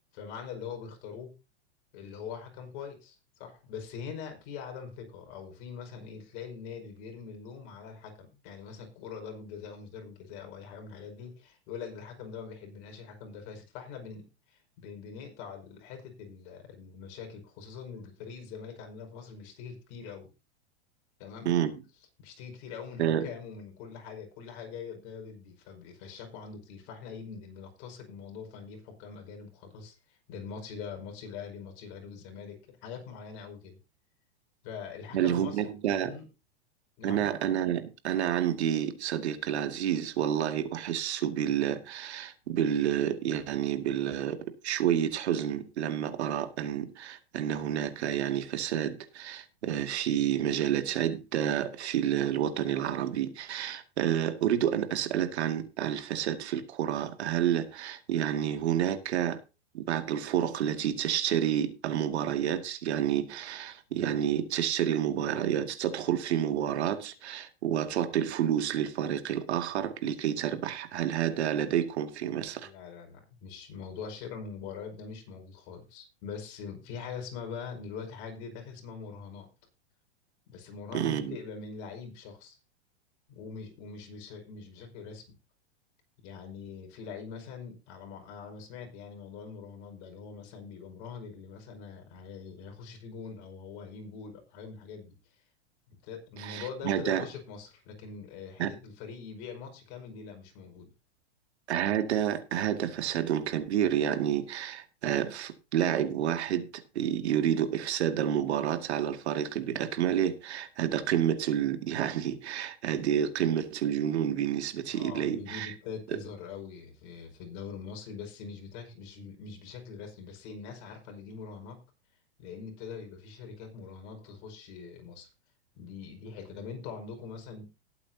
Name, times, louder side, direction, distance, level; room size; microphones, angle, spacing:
voice 1, 0.1-1.3 1.9-20.3 21.2-21.5 22.2-33.8 34.6-35.7 36.0-36.3 37.0-37.3 72.3-79.5 80.5-82.6 83.3-85.3 86.2-95.2 95.9-100.9 114.9-121.8 122.4-125.3 125.8-127.7, left 6 dB, 50° left, 5.3 m, -43 dB
voice 2, 35.1-36.1 37.0-59.4 59.7-72.7 80.9-81.4 96.4-97.3 98.6-98.7 101.7-115.7, right 10 dB, 75° right, 2.2 m, -29 dB
19.5 x 8.5 x 2.8 m
hypercardioid pair, 125°, 33 cm